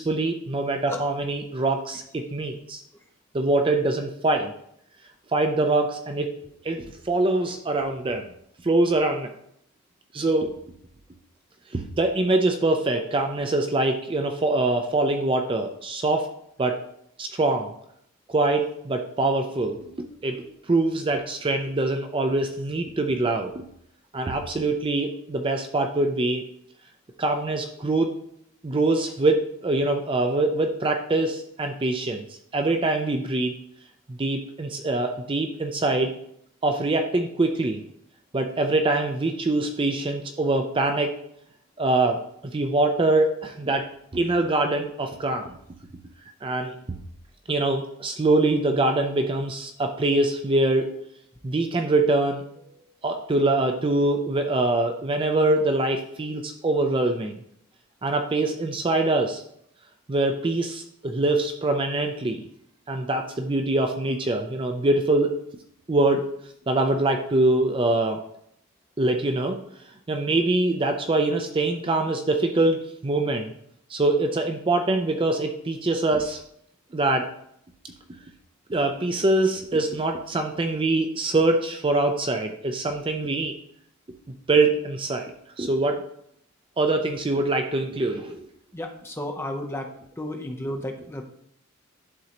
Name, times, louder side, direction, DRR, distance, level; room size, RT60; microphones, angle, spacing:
voice 1, 0.0-2.8 3.3-4.5 5.3-6.3 6.6-8.3 8.6-9.3 10.1-10.5 11.7-16.3 16.6-16.8 17.2-17.7 18.3-19.8 20.2-23.6 24.1-26.4 27.2-28.1 28.6-32.2 32.5-33.5 34.1-36.1 36.6-37.8 38.3-41.1 41.8-42.2 42.5-43.9 44.1-45.5 46.4-47.0 47.5-50.9 51.4-57.3 58.0-59.4 60.1-62.4 62.9-65.3 65.9-66.3 66.7-68.2 69.0-69.6 70.1-73.5 73.9-76.4 76.9-77.3 78.7-83.5 84.5-85.3 85.6-86.0 86.8-88.5, right 2 dB, 25° right, 5 dB, 0.5 m, -24 dB
voice 2, 88.7-89.9 90.2-91.2, left 1 dB, 10° left, 3 dB, 0.7 m, -32 dB
11.5 x 3.8 x 2.9 m, 0.72 s
head